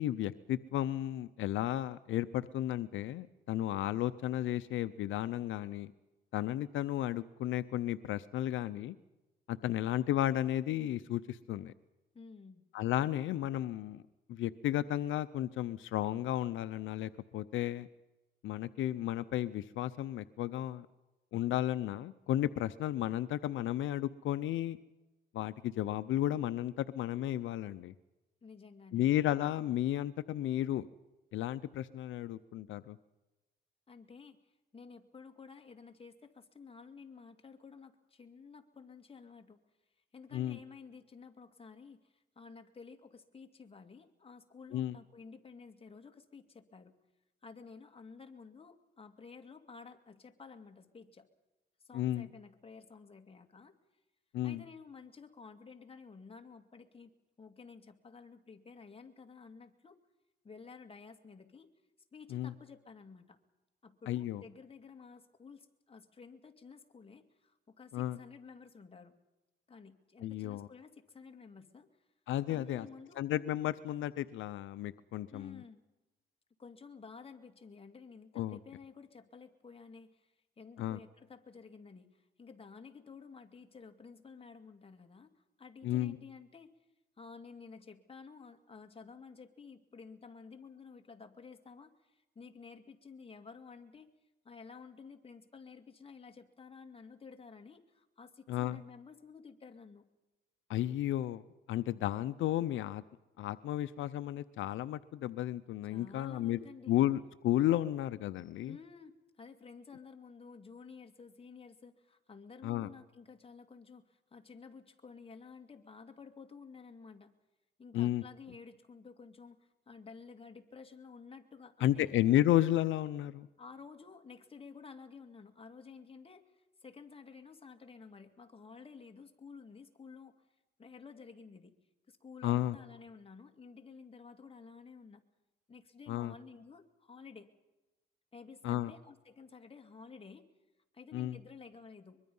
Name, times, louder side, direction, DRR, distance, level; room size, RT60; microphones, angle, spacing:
voice 1, 0.0-5.9 6.3-9.0 9.5-11.7 12.7-14.0 14.3-17.9 18.4-20.9 21.3-24.8 25.3-27.9 28.9-30.9 31.3-33.0 40.3-40.6 44.7-45.0 51.9-52.3 54.3-54.6 62.3-62.5 64.1-64.4 67.9-68.2 70.2-70.7 72.3-72.9 73.2-75.6 78.4-78.6 80.8-81.0 85.8-86.2 98.5-98.8 100.7-101.4 101.7-103.0 103.4-106.6 106.9-108.8 112.6-112.9 117.9-118.2 121.8-123.5 132.4-132.8 136.1-136.3 138.6-138.9 141.1-141.4, left 13 dB, 80° left, 14 dB, 0.7 m, -33 dB
voice 2, 12.1-12.6 28.4-29.0 33.9-34.4 34.7-39.6 40.1-46.9 47.4-51.3 51.8-53.7 54.4-57.1 57.4-60.0 60.4-61.7 62.1-63.4 63.8-69.2 69.7-71.9 72.5-73.2 75.3-75.8 76.6-86.7 87.2-94.1 94.4-100.1 105.8-107.0 108.7-117.3 117.8-122.1 123.6-130.5 130.8-131.8 132.1-135.2 135.7-137.5 138.3-140.5 140.9-142.2, left 5 dB, 30° left, 6 dB, 2.3 m, -53 dB
24.0 x 22.5 x 5.5 m, 1.1 s
cardioid pair, 90°, 20 cm